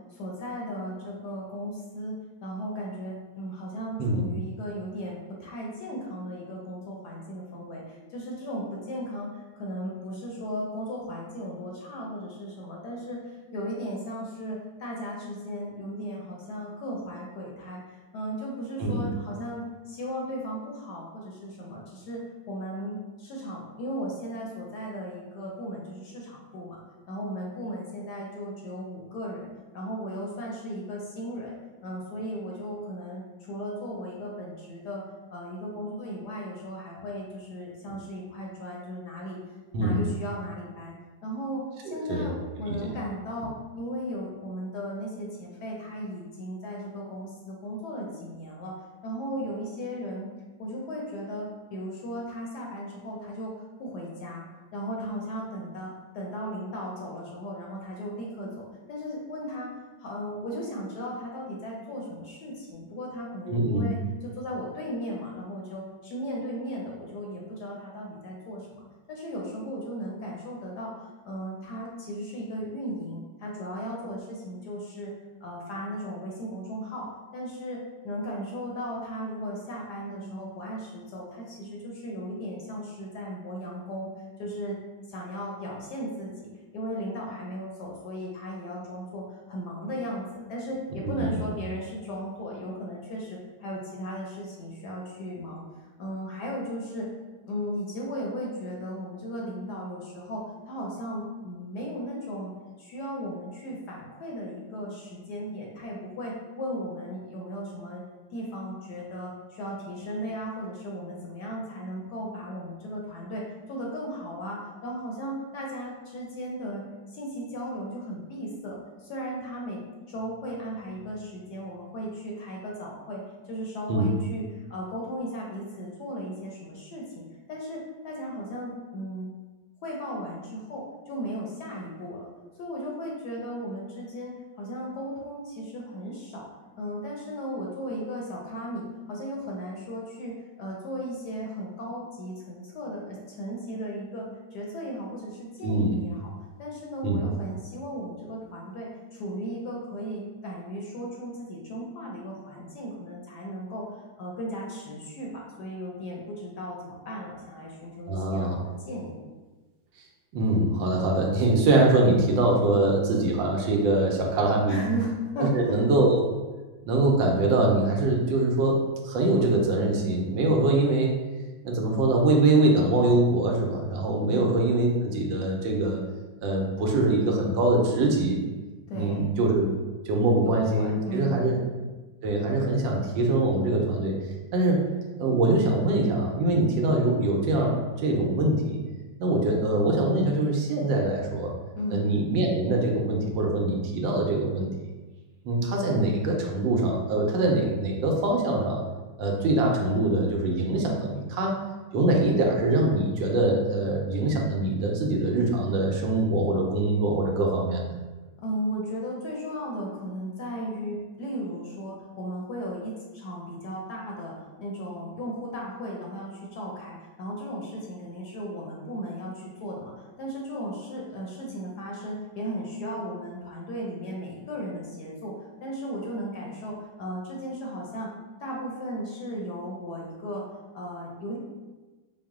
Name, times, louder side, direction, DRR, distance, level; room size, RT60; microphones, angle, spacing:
voice 1, 0.1-2.2 2.4-9.3 9.5-22.2 22.5-26.8 27.1-29.5 29.7-31.6 31.8-35.0 35.3-39.4 39.7-40.9 41.2-48.7 49.0-50.3 50.6-53.5 53.8-54.5 54.7-59.7 60.0-70.9 71.2-75.1 75.4-84.1 84.4-84.8 85.1-90.2 90.5-95.6 96.0-97.1 97.4-102.5 102.8-108.0 108.3-116.8 117.1-119.8 120.1-124.4 124.7-127.2 127.5-129.3 129.8-132.3 132.6-136.5 136.8-146.3 146.6-153.9 154.2-159.1 164.7-165.8 174.2-174.5 178.9-179.3 180.4-181.6 191.7-192.0 208.4-228.1 228.4-230.4 230.7-231.4, equal, 70° left, -2 dB, 1.1 m, -36 dB
voice 2, 41.9-42.3 42.7-42.9 63.5-63.9 91.0-91.4 123.9-124.1 145.6-145.9 147.0-147.3 158.1-158.6 160.3-164.8 165.4-166.3 166.9-171.2 171.6-176.0 176.4-178.4 178.9-179.7 180.0-181.6 182.2-184.2 184.5-184.8 185.2-188.8 189.2-191.5 191.9-194.7 195.4-198.8 199.2-201.6 201.9-207.9, right 2 dB, 80° right, 0 dB, 1.3 m, -23 dB
4.7 x 2.1 x 3.5 m, 1.2 s
omnidirectional pair, 2.1 m